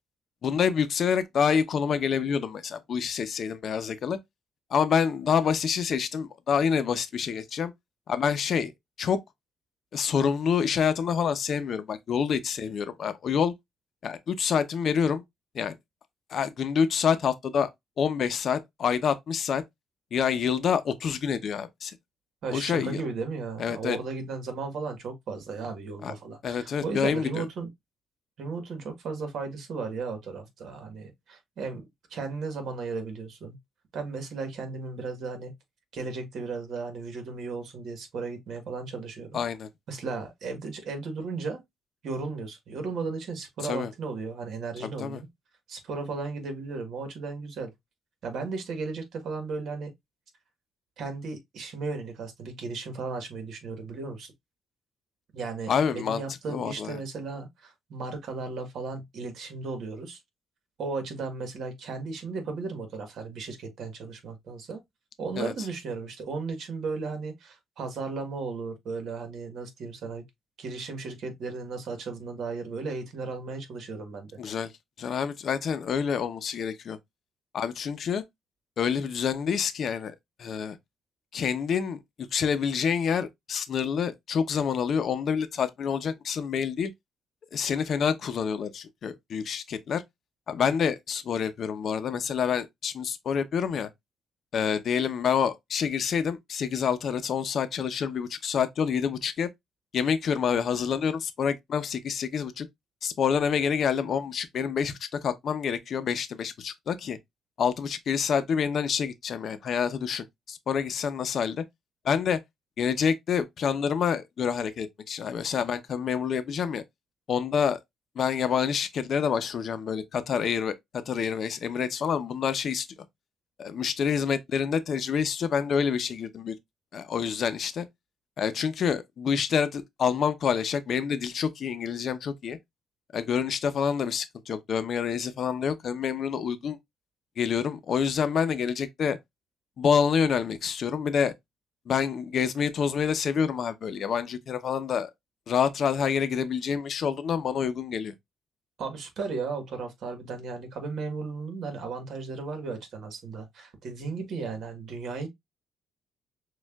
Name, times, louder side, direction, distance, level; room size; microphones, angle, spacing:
voice 1, 0.4-4.2 4.7-7.7 8.1-8.7 9.0-9.2 9.9-13.5 14.0-15.2 15.5-15.8 16.3-17.7 18.0-19.6 20.1-22.0 22.5-23.0 23.6-24.0 26.0-26.1 26.4-27.4 39.3-39.7 43.6-43.9 45.0-45.2 55.7-56.2 56.5-57.0 65.4-65.5 74.4-74.7 75.0-77.0 77.5-78.2 78.8-80.8 81.3-82.0 82.3-86.9 87.5-90.0 90.5-93.9 94.5-99.5 99.9-102.7 103.0-107.2 107.6-111.6 112.0-112.4 112.8-116.8 117.3-117.8 118.2-120.7 121.1-122.9 123.6-126.6 126.9-127.9 128.4-132.6 133.1-136.8 137.4-139.2 139.8-141.3 141.9-145.1 145.5-148.1, left 7 dB, 60° left, 0.7 m, -27 dB
voice 2, 22.4-27.7 28.4-33.6 33.9-35.5 35.9-39.4 39.9-41.6 42.0-45.3 45.7-47.7 48.2-49.9 51.0-54.3 55.3-60.2 60.8-64.8 65.2-70.2 70.6-74.3 148.8-155.3, right 4 dB, 70° right, 1.4 m, -35 dB
6.3 x 2.4 x 2.4 m
cardioid pair, 90°, 0 cm